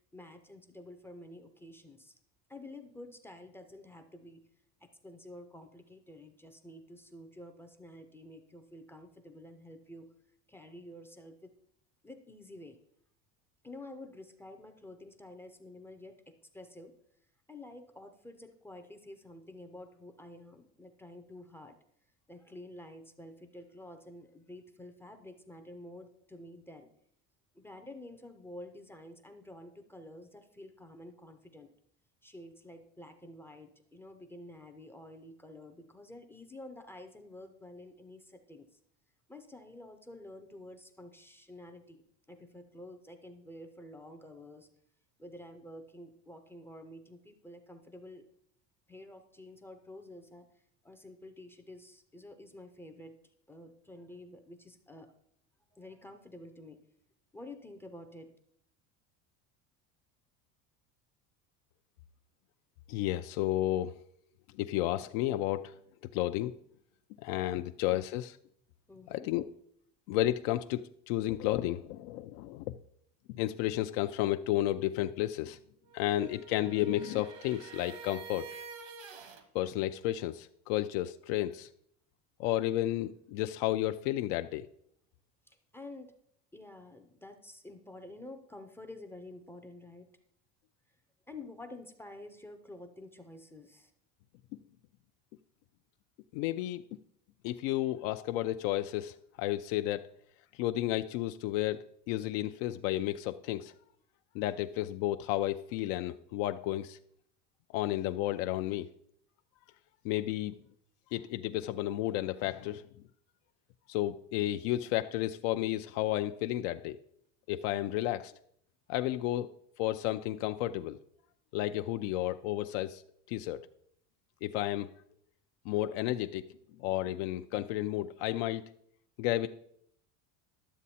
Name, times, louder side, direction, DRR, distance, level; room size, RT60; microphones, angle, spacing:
voice 1, 0.1-2.1 2.5-4.4 4.8-10.1 10.5-11.5 12.0-12.8 13.6-16.9 17.5-21.8 22.3-26.9 27.5-31.7 32.2-38.7 39.3-42.0 42.3-44.7 45.2-48.3 48.9-50.5 50.8-53.1 53.5-55.1 55.7-56.8 57.3-58.3 68.9-69.3 85.5-86.1 86.5-90.1 91.3-93.9, left 1 dB, 5° left, 5 dB, 0.4 m, -49 dB
voice 2, 62.9-63.9 64.6-65.7 66.1-66.5 67.2-68.4 69.1-69.5 70.1-72.7 73.3-75.6 75.9-78.5 79.5-81.7 82.4-84.7 96.3-96.8 97.4-100.1 100.6-103.7 104.3-107.0 107.7-108.9 110.0-110.5 111.1-112.8 113.9-117.0 117.5-118.3 118.9-119.5 119.8-121.0 121.5-123.0 123.3-123.6 124.4-124.9 125.7-126.4 126.8-128.6 129.2-129.5, left 14 dB, 80° left, 8 dB, 0.5 m, -32 dB
sound 1, 75.8-79.5, right 5 dB, 90° right, 1.6 m, -48 dB
11.0 x 7.4 x 4.2 m, 0.69 s
cardioid pair, 165°, 38 cm